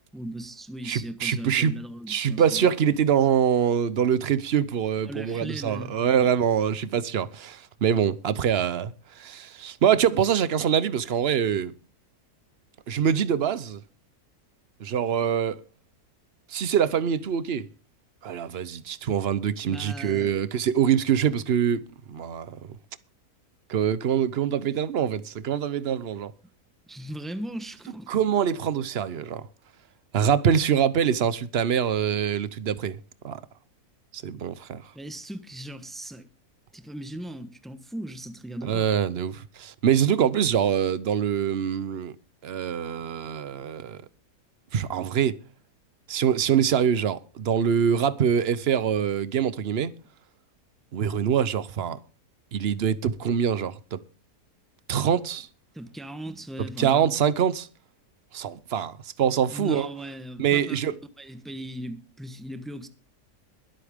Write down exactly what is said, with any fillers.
Ouais, bah, c- oui, Je c'est suis, à je cause de suis, la je suis- Golden Road, je suis pas sûr qu'il était dans, dans le trépied pour, euh, pour le mourir de ça. flêle. Ouais, vraiment, euh, je suis pas sûr. Mais bon, après, euh... moi, tu vois, pour ça, chacun son avis, parce qu'en vrai, euh, je me dis de base, genre, euh, si c'est la famille et tout, ok. Alors, vas-y, dis-tout en vingt-deux qui me dit Bah, que, que c'est horrible ce que je fais, parce que... bah, comment comment comment t'as pété un plomb, en fait? Comment t'as pété un plomb, genre? vraiment, je crois. Comment les prendre au sérieux, genre? Rappel sur rappel et ça insulte ta mère euh, le tweet d'après. Voilà. C'est bon, frère. Mais surtout que, genre, ça... T'es pas musulman, tu t'en fous, genre, ça te regarde pas. Ouais, de ouf. Mais surtout qu'en plus, genre, euh, dans le... euh, en vrai, si on, si on est sérieux, genre, dans le rap euh, F R euh, game, entre guillemets, ouais, Renoir, genre, enfin, il, est- il doit être top combien, genre? Top trente, Top quarante, ouais, top enfin... quarante, cinquante. On s'en- Enfin, c'est pas on s'en fout, hein. Non, ouais, pas, Mais pas- je, ouais, il est pas- il est plus, il est plus haut que ça.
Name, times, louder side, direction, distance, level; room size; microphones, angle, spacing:
voice 1, 0.1-2.7 5.0-6.3 19.7-20.3 26.9-28.1 34.9-36.3 36.7-39.0 55.7-57.1 59.5-60.8 61.2-62.9, right 1 dB, ahead, 0.9 m, -38 dB
voice 2, 0.8-1.8 2.1-11.7 12.9-13.8 14.8-15.6 16.5-17.7 18.2-22.6 23.7-26.3 28.1-29.5 30.1-33.0 33.2-33.4 34.1-34.8 38.6-42.2 42.4-44.0 44.7-45.4 46.1-49.9 50.9-52.0 52.5-54.0 54.9-55.5 56.8-57.7 58.3-59.9 60.4-60.9, right 8 dB, 50° right, 0.8 m, -24 dB
22.0 x 8.3 x 3.6 m
omnidirectional pair, 1.7 m